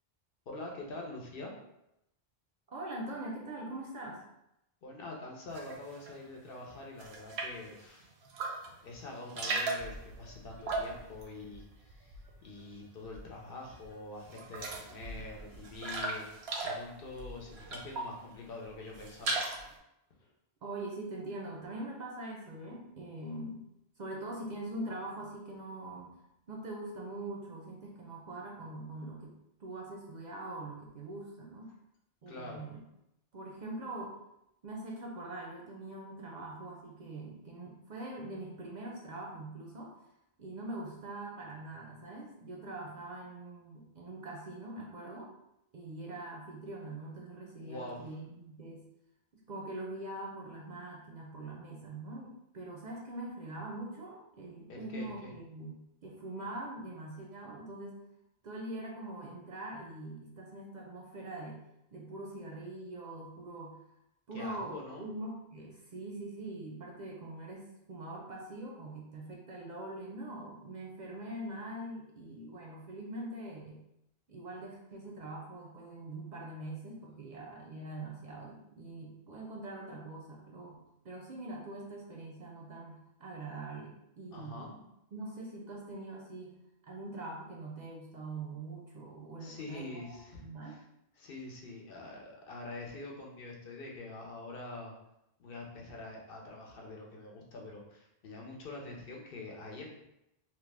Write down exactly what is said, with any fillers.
Hola, ¿qué tal, Lucía? Hola Antonio, ¿qué tal? ¿Cómo estás? Pues nada, cansado, acabo de salir de trabajar y la verdad que uf, es agotador el que pase tanto tiempo y, y todo el trabajo, hacerte de comer, vivir, de momento se me está haciendo más complicado de lo que yo pensaba. Oye, sí, te entiendo. También me pasa eso, ¿eh? Eh, sobre todo si tienes un trabajo así que no, no te gusta mucho, o sientes que no cuadra con, con lo que tú has estudiado o lo que te gusta, ¿no? Claro, Eh, por ejemplo, me has hecho acordar, yo tenía un trabajo así que, que n- fue de, de mis primeros trabajos incluso, y no me gustaba para nada, ¿sabes? Yo trabajaba en un, en un casino, me acuerdo, y era anfitriona, ¿no? Entonces recibía a los wow, clientes, como que los guiaba por las máquinas, por las mesas, ¿no? Pero ¿sabes qué me fregaba mucho? El ¿el qué, el humo qué? que, que fumaban demasiado, entonces todo el día era como entrar y estás en esta atmósfera de, de puros cigarrillos, puro, Qué asco, puro ¿no? humo, que sí, sí, sí, y parte de como eres fumador pasivo, como que te afecta el doble, no, me enfermé mal y bueno, felizmente igual dejé ese trabajo después de un, de un par de meses porque ya, ya era demasiado y, y pude encontrar otra cosa, pero, pero sí, mira, tuve esta experiencia no tan agradable Ajá. y no sé si tú has tenido así algún trabajo que no te haya gustado mucho o en el que te hayas Sí, llevado muy mal. sí, sí, a- agradecido con Dios estoy de que ahora voy a empezar a, a trabajar de lo que me gusta, pero me llama mucho la atención que hay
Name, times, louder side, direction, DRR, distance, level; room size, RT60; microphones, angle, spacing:
voice 1, 0.5-1.5 4.8-8.1 8.8-12.2 12.4-16.3 16.6-19.4 20.2-20.3 32.3-32.6 47.6-48.0 54.7-55.3 64.3-65.1 84.3-84.7 89.4-90.8 91.2-94.9 95.4-100.0, left 2 dB, 65° left, -1 dB, 0.8 m, -45 dB
voice 2, 2.7-4.3 20.6-23.7 24.0-31.7 32.2-32.8 33.3-34.2 34.6-39.9 40.4-45.3 45.7-48.9 49.3-58.0 58.4-61.6 61.9-63.9 64.3-73.8 74.3-80.8 81.0-84.8 85.1-86.6 86.8-90.8, right 2 dB, 55° right, -1 dB, 0.5 m, -43 dB
sound 1, 5.5-6.1 6.5-7.7 8.2-8.8 9.1-12.5 12.8-13.5 13.8-13.9 14.2-18.2 18.6-19.8, right 3 dB, 85° right, 0.8 m, -38 dB
2.9 x 2.1 x 3.2 m, 0.83 s
omnidirectional pair, 1.0 m